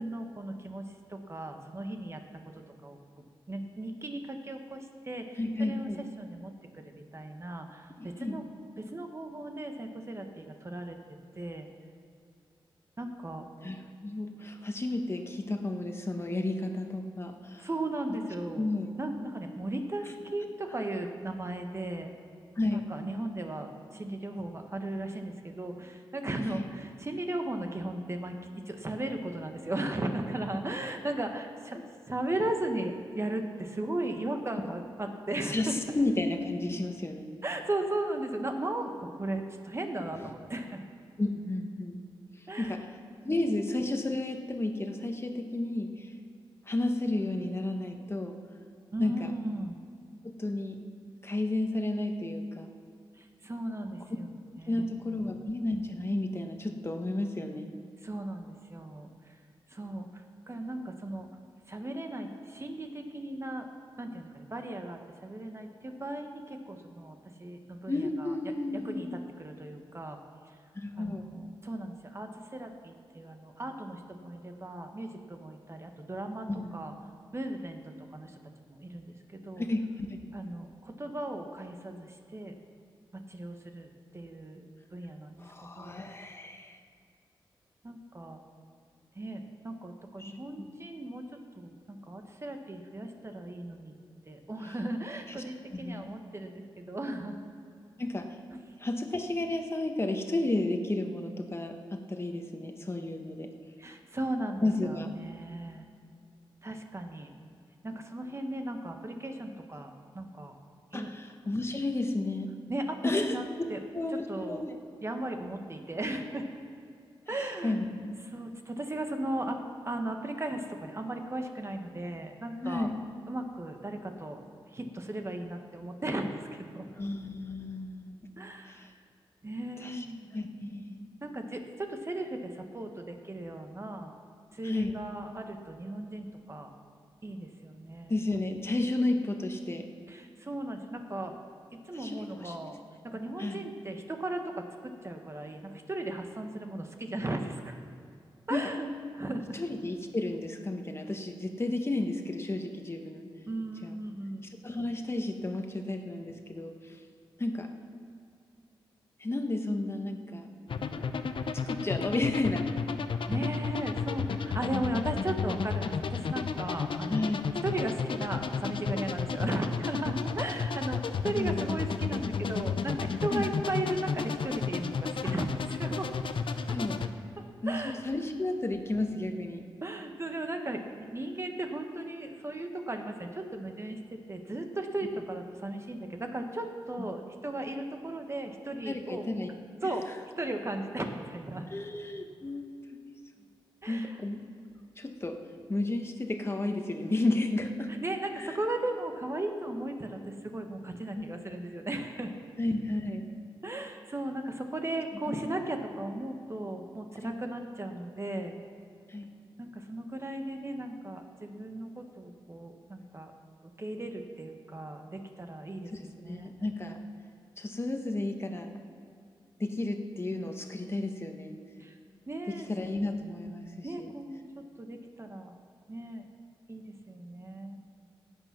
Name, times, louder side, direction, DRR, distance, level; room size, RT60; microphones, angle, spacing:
voice 1, 0.0-3.0 3.5-8.4 8.8-11.0 11.3-11.7 13.0-13.5 17.6-18.7 19.0-22.1 22.7-28.4 28.7-31.8 32.1-35.7 37.4-40.9 42.5-42.7 43.3-43.6 48.9-49.8 53.1-55.2 58.0-59.4 59.7-61.3 61.7-63.7 64.0-68.3 68.7-69.1 69.4-70.2 70.5-70.6 71.0-76.5 76.7-76.9 77.3-78.3 78.7-79.7 80.3-82.5 83.1-84.6 84.9-85.5 85.8-86.0 87.8-88.4 89.1-93.9 94.3-97.4 98.5-98.6 103.8-105.8 106.6-107.3 107.8-110.5 110.9-111.1 112.7-113.4 113.7-113.8 114.3-114.7 115.0-116.5 117.3-117.8 118.2-122.9 123.3-124.4 124.7-126.9 128.4-128.9 129.4-130.2 131.2-134.1 134.5-136.7 137.2-138.2 140.1-141.4 141.7-142.8 143.0-147.8 148.5-148.9 149.1-149.6 153.5-154.5 163.3-167.3 167.6-176.1 176.7-176.8 177.7-178.0 179.8-189.3 189.8-190.1 190.4-191.7 193.8-194.2 197.9-202.3 203.6-208.6 209.6-213.3 213.6-216.7 221.8-222.0 222.3-222.6 223.8-225.5 225.9-226.2 226.7-227.8, right 1 dB, 30° right, 5 dB, 1.3 m, -36 dB
voice 2, 5.4-6.0 8.0-8.4 13.6-17.7 18.6-18.9 22.6-22.9 26.4-26.6 35.4-37.3 40.2-40.3 41.2-42.0 42.4-42.9 43.2-46.1 46.7-48.4 49.0-49.3 50.2-50.8 51.2-52.7 54.5-57.7 67.9-69.2 70.7-71.3 76.5-76.7 79.6-80.2 85.4-86.8 90.2-90.3 90.6-90.7 95.3-95.4 95.7-96.1 98.0-98.4 98.8-103.5 104.6-105.1 110.9-112.5 113.0-113.3 113.9-114.8 117.3-118.2 122.6-122.9 127.0-128.3 128.6-128.9 129.8-130.0 130.3-131.1 134.6-135.0 138.1-139.9 141.9-142.5 143.4-143.6 148.5-148.7 149.5-153.3 153.8-154.0 154.6-157.0 157.4-157.7 159.2-160.5 161.5-162.7 167.1-167.5 171.4-171.6 173.3-173.5 175.2-175.4 176.7-177.1 177.6-179.7 187.0-187.1 188.9-189.5 191.7-193.0 193.9-194.4 195.0-195.4 195.7-197.9 198.4-198.6 201.1-201.2 202.6-203.3 205.3-205.4 207.2-207.4 209.1-209.3 215.9-217.0 217.6-218.7 219.6-221.6 222.5-224.1, left 2 dB, 25° left, 4 dB, 1.3 m, -32 dB
sound 1, 160.7-177.1, left 5 dB, 70° left, 0.6 m, -33 dB
15.5 x 8.7 x 5.9 m, 2.3 s
cardioid pair, 75°, 9 cm